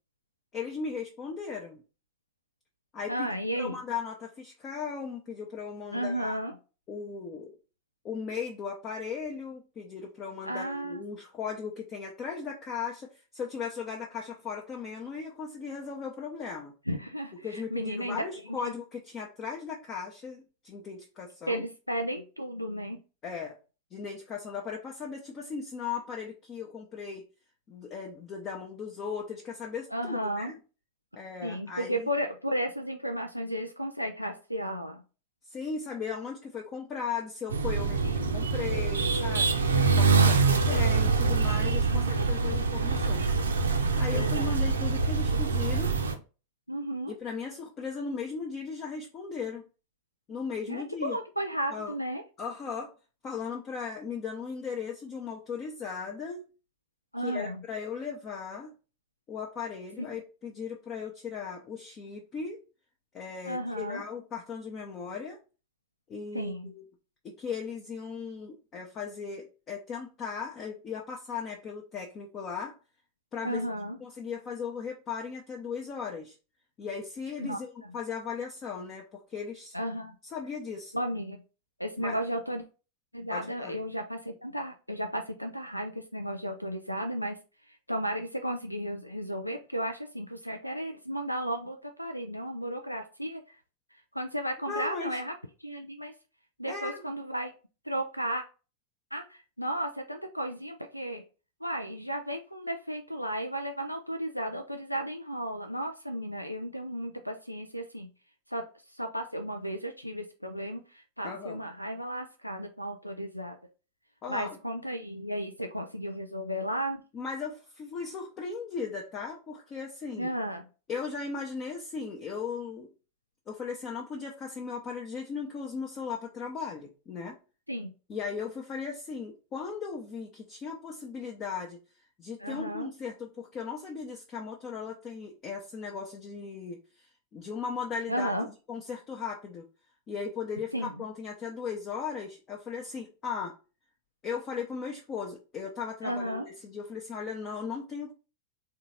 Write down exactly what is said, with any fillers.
Eles me responderam. Aí pediu Ah, e para eu aí? mandar a nota fiscal, pediu para eu mandar Aham. o o M E I do aparelho, pediram para eu mandar Ah. uns código que tem atrás da caixa. Se eu tivesse jogado a caixa fora também, eu não ia conseguir resolver o problema. Porque eles me pediram Menina, ainda vários bem. código que tinha atrás da caixa de identificação. Eles pedem tudo, né? É, de identificação do aparelho para saber, tipo assim, se não é um aparelho que eu comprei, eh, d da mão dos outros, eles quer saber tudo, Aham. né. É, Sim, porque por aí e por essas informações eles conseguem rastrear lá. Sim, saber aonde que foi comprado, se eu foi eu mesma que comprei, sabe, quanto tempo que tem e tudo mais, eles conseguem ter essas informações. Aí eu fui e mandei tudo o que eles pediram e Uhum. para minha surpresa, no mesmo dia eles já responderam, no mesmo Ai, que dia. bom que foi rápido, Hã né? aham, falando pra me dando um endereço de uma autorizada, que era Hã. para eu levar o aparelho, aí pediram para eu tirar o chip, eh, tirar Aham. o cartão de memória, e Sim. e que eles iam, eh, fazer eh, tentar, eh, ia passar, né, pelo técnico lá, para ver se a gente Aham. conseguia fazer o reparo em até duas horas. E aí se eles iam Nossa. fazer a avaliação, né, porque eles Aham. sabia Ô disso. amiga, esse Ma negócio de Pode autorizada, falar. eu já passei tanta eu já passei tanta raiva com esse negócio de autorizada, mas tomara que você consiga reso resolver, porque eu acho, assim, que o certo era eles mandar logo outro aparelho, né, uma burocracia. Quando você vai Não, comprar, não, é mas rapidinho ali, mas depois É. quando vai trocar, ah, nossa, é tanta coisinha, porque, uai, já veio com um defeito lá e vai levar na autorizada, a autorizada enrola. Nossa, menina, eu não tenho muita paciência e, assim, só só passei uma vez eu tive esse problema, passei uma Aham. raiva lascada com a autorizada. Mas Ó conta aí, e aí, você conseguiu resolver lá? Mas eu fu fui surpreendida, tá, porque, assim, Hã. eu já imaginei assim, eu eu falei assim: "Eu não podia ficar sem meu aparelho de jeito nenhum, que eu uso meu celular para trabalho", né. Sim. E aí eu fui e falei assim, quando eu vi que tinha a possibilidade de ter um Aham. conserto, porque eu não sabia disso, que a Motorola tem esse negócio de de uma modalidade Aham. de conserto rápido, e aí poderia ficar Sim. pronto em até duas horas, aí eu falei assim: "Ah", eu falei para o meu esposo, eu estava trabalhando Aham. nesse dia, eu falei assim: "Olha, não, eu não tenho"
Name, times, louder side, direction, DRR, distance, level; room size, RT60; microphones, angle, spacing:
voice 1, 0.5-1.8 2.9-3.3 3.6-6.3 6.9-7.5 8.0-16.7 17.4-21.6 23.2-23.6 23.9-27.2 27.7-30.6 31.2-32.1 35.5-39.6 39.9-43.3 43.9-45.9 47.1-49.6 50.3-51.2 51.7-51.9 52.4-52.9 53.2-56.4 57.2-58.7 59.3-62.6 63.1-65.4 66.1-66.8 67.2-72.8 73.3-73.6 74.0-76.4 76.8-79.7 80.2-80.9 82.0-82.2 83.3-83.8 94.7-95.2 96.7-97.0 111.2-111.6 114.2-114.6 117.1-120.3 120.9-122.9 123.5-127.4 128.1-131.8 132.2-138.3 138.7-139.7 140.1-143.6 144.2-148.1, left 6 dB, 30° left, 0 dB, 0.7 m, -37 dB
voice 2, 3.1-3.8 5.9-6.5 10.5-11.0 16.9-18.2 18.6-18.7 21.5-23.0 29.9-30.5 31.4-35.0 38.0-38.4 41.9-42.5 44.1-44.6 46.7-47.1 50.7-52.2 57.1-57.6 63.5-64.0 66.3-66.7 73.4-74.0 77.4-77.6 79.7-80.2 80.9-81.4 81.8-82.6 83.1-87.4 87.9-93.4 94.1-95.3 95.6-96.1 96.6-97.5 97.9-98.4 99.1-101.2 101.6-108.1 108.5-108.6 108.9-113.6 114.3-117.0 120.2-120.6 127.7-127.9 132.4-132.9 138.1-138.5 140.7-141.0 146.0-146.5, equal, 90° left, 6 dB, 0.4 m, -34 dB
sound 1, 37.5-46.2, right 4 dB, 70° right, 0.5 m, -25 dB
3.7 x 2.3 x 4.2 m, 0.33 s
figure-of-eight pair, 90°, 0 cm